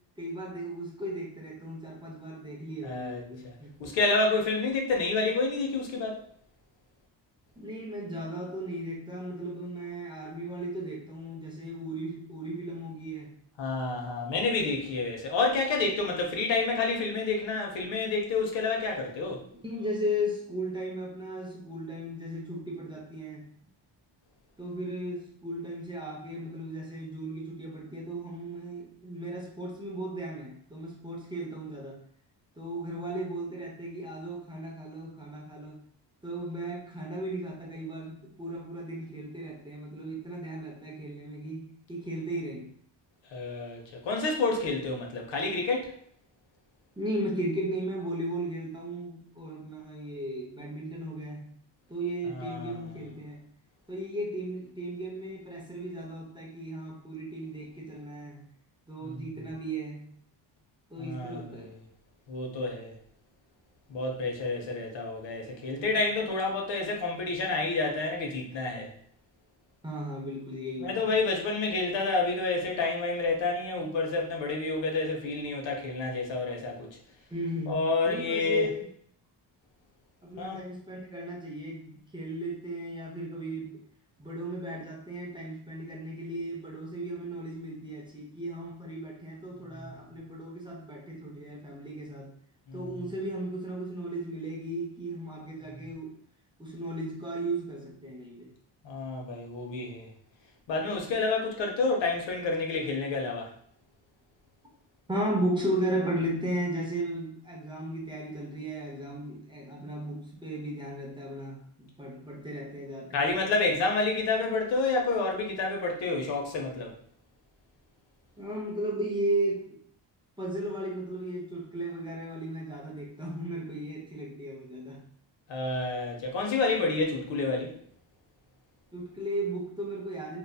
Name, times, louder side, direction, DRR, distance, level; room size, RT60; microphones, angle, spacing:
voice 1, 0.2-3.8 7.6-13.3 19.5-23.5 24.6-32.0 32.6-35.8 36.2-42.7 47.0-51.5 51.9-53.5 53.9-58.4 58.9-60.1 60.9-61.7 64.6-64.7 65.8-66.0 69.8-71.0 77.3-78.8 80.2-83.8 84.2-92.3 92.7-96.2 96.6-98.5 105.1-113.2 118.4-119.8 120.4-125.0 128.9-130.4, right 1 dB, 10° right, -3 dB, 0.6 m, -35 dB
voice 2, 2.8-3.5 3.8-6.2 13.6-19.4 43.3-45.9 52.3-52.9 59.0-59.3 61.0-61.8 62.3-62.9 63.9-68.9 70.8-76.9 77.7-78.7 80.3-80.6 89.7-89.9 92.7-92.9 98.8-100.1 100.7-103.5 113.1-116.9 125.5-127.7, left 3 dB, 75° left, 2 dB, 0.7 m, -29 dB
2.7 x 2.3 x 2.2 m, 0.62 s
cardioid pair, 105°, 45 cm